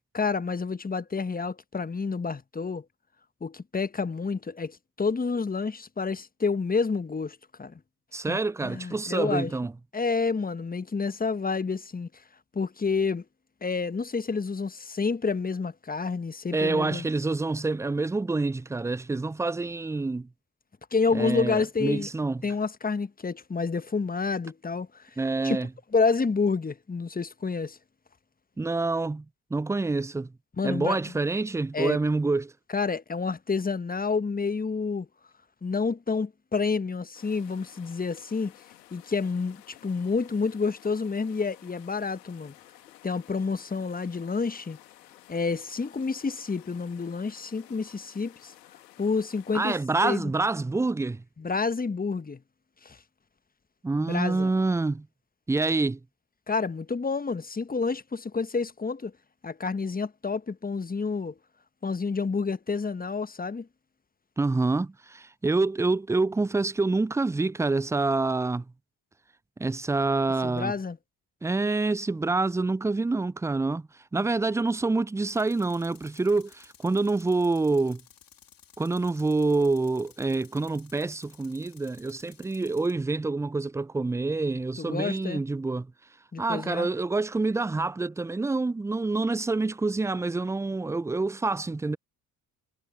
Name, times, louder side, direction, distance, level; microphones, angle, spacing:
voice 1, 0.1-2.8 3.4-7.8 8.2-9.5 9.9-12.1 12.5-13.2 13.6-17.1 20.9-22.1 22.4-25.1 25.4-25.6 25.9-27.8 30.6-31.0 31.7-32.0 32.7-35.1 35.6-38.5 38.9-42.5 43.0-44.8 45.3-48.5 49.0-49.8 50.0-50.3 51.4-52.4 52.8-53.0 54.0-54.5 56.5-59.1 59.4-61.3 61.8-63.7 70.4-71.0 74.2-74.3 84.8-85.4 86.3-86.9, left 4 dB, 15° left, 1.3 m, -29 dB
voice 2, 8.1-9.7 16.5-20.3 21.1-22.5 25.2-25.7 28.6-29.3 29.5-30.3 30.6-32.5 49.5-51.2 53.8-55.1 55.5-56.0 64.4-68.6 69.6-70.7 71.4-78.0 78.8-85.9 86.4-92.0, right 3 dB, 5° right, 0.4 m, -27 dB
sound 1, 37.1-49.8, left 15 dB, 80° left, 2.2 m, -54 dB
Tools, 75.3-82.9, left 8 dB, 45° left, 3.5 m, -56 dB
figure-of-eight pair, 45°, 49 cm